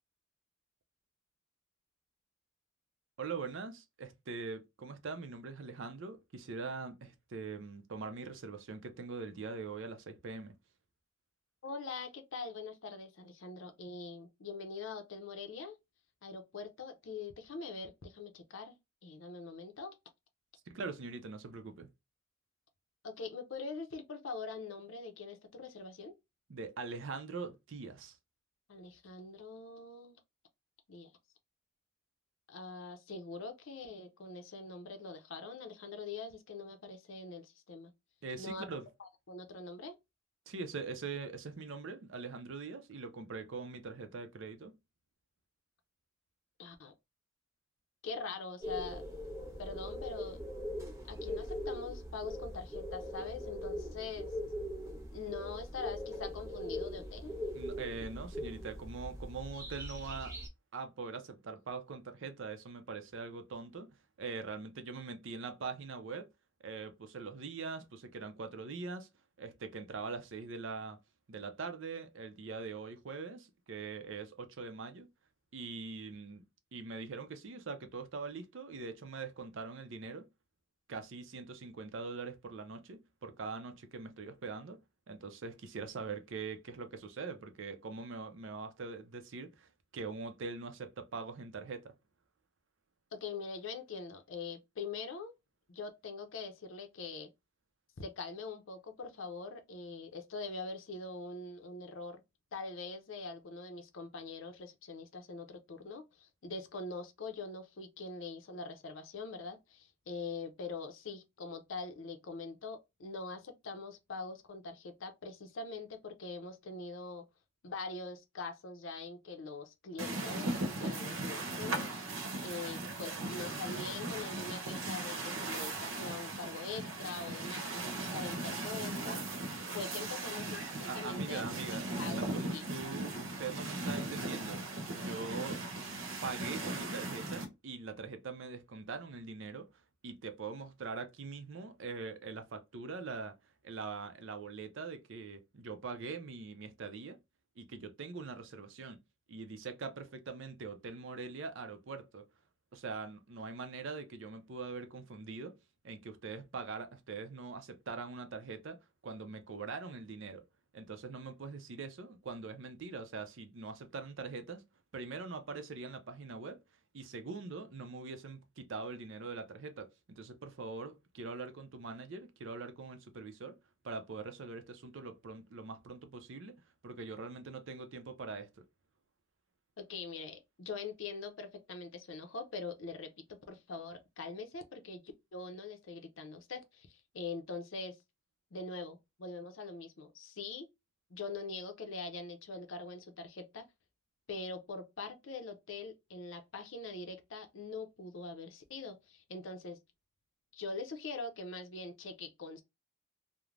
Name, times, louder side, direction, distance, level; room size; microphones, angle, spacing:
voice 1, 3.2-10.5 20.7-21.9 26.5-28.2 38.2-38.9 40.5-44.7 57.5-60.4 60.7-66.3 66.6-69.1 69.4-71.0 71.3-75.1 75.5-76.4 76.7-80.3 80.9-84.8 85.1-91.9 130.8-135.6 136.2-139.7 140.0-143.4 143.6-147.2 147.6-149.0 149.3-152.2 152.7-155.5 155.8-158.8 159.0-160.4 160.7-164.6 164.9-166.6 166.9-173.5 173.8-176.6 176.8-178.5, right 4 dB, 70° right, 0.5 m, -43 dB
voice 2, 11.6-15.8 16.2-18.7 19.0-19.9 23.0-26.1 28.7-30.2 30.9-31.1 32.5-37.9 38.4-40.0 46.6-46.9 48.0-49.0 49.6-50.4 51.0-54.3 55.1-57.3 93.1-95.3 95.7-97.3 98.0-102.2 102.5-117.2 117.6-120.5 120.8-121.9 122.4-129.2 129.7-131.4 132.0-132.3 132.5-132.6 179.8-185.0 185.3-188.0 188.5-190.7 191.1-193.7 194.3-199.8 200.5-202.6, left 4 dB, 75° left, 0.5 m, -43 dB
sound 1, 48.6-60.5, left 1 dB, 15° right, 0.7 m, -41 dB
sound 2, 120.0-137.4, right 2 dB, 90° right, 0.8 m, -38 dB
3.2 x 2.1 x 2.4 m
head